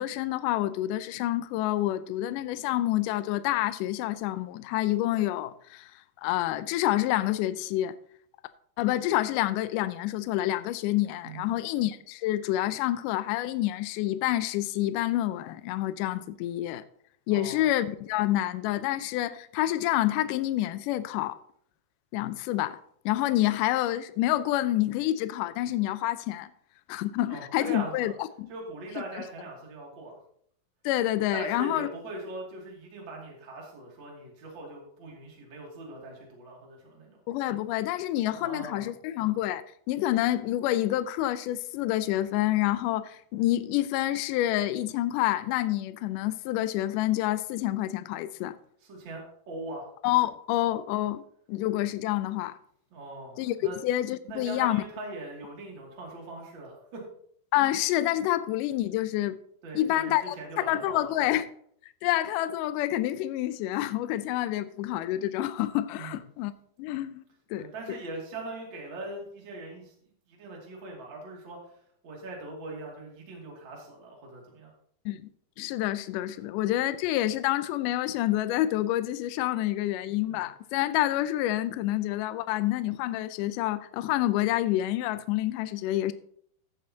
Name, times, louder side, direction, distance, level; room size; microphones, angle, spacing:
voice 1, 0.0-5.9 6.2-8.0 8.8-16.8 17.3-21.3 22.1-22.8 23.1-26.5 26.9-28.1 28.4-28.5 30.9-31.9 37.3-48.6 50.0-51.2 51.5-52.5 53.4-53.6 53.8-54.8 57.5-59.4 59.7-61.5 62.0-66.5 66.8-67.2 67.5-67.7 75.1-75.3 75.6-86.1, left 14 dB, 85° left, 1.9 m, -28 dB
voice 2, 11.2-11.6 17.3-17.7 27.3-28.1 28.5-30.2 31.3-37.2 38.3-38.9 48.8-49.9 52.9-53.8 54.2-57.1 59.6-61.1 66.0-66.2 67.6-69.9 70.3-74.7 76.4-76.5 80.3-80.4, right 2 dB, 35° right, 2.7 m, -41 dB
15.5 x 7.4 x 2.8 m
omnidirectional pair, 4.3 m